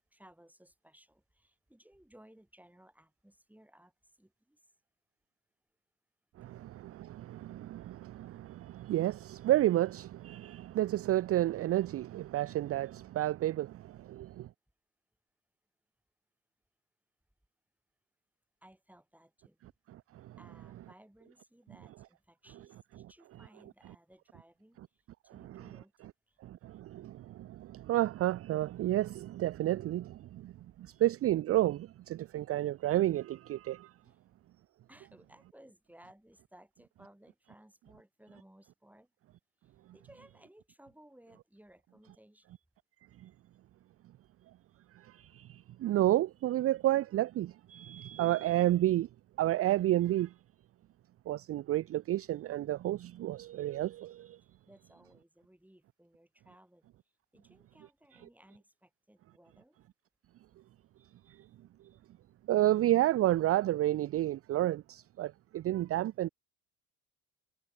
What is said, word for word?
travel so special? Did you enjoy the general atmosphere of the cities? Yes, very much. There's a certain energy, a passion that's palpable. I felt that too. A vibrancy that's infectious. Did you find uh, the driving to be chaotic? Ha ha ha. Yes, definitely. Especially in Rome, it's a different kind of driving etiquette. I was glad we stuck to public transport for the most part. Did you have any trouble with your accommodation? No, we were quite lucky. Our Airbnb, our Airbnb was in great location and the host was very helpful. That's always a relief when you're traveling. Did you encounter any unexpected weather? Uh, we had one rather rainy day in Florence, but it didn't dampen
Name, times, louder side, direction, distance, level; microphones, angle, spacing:
voice 1, 0.1-4.7 6.4-6.5 18.6-19.6 20.4-26.4 34.0-34.2 34.9-39.1 39.6-42.5 54.4-59.8, right 1 dB, 5° right, 5.0 m, -61 dB
voice 2, 6.4-14.5 19.9-20.4 25.3-25.6 26.4-30.5 30.8-33.9 43.2-43.3 45.0-49.1 49.4-50.3 51.3-54.4 61.3-61.4 62.5-66.3, right 14 dB, 35° right, 0.4 m, -31 dB
hypercardioid pair, 75°, 44 cm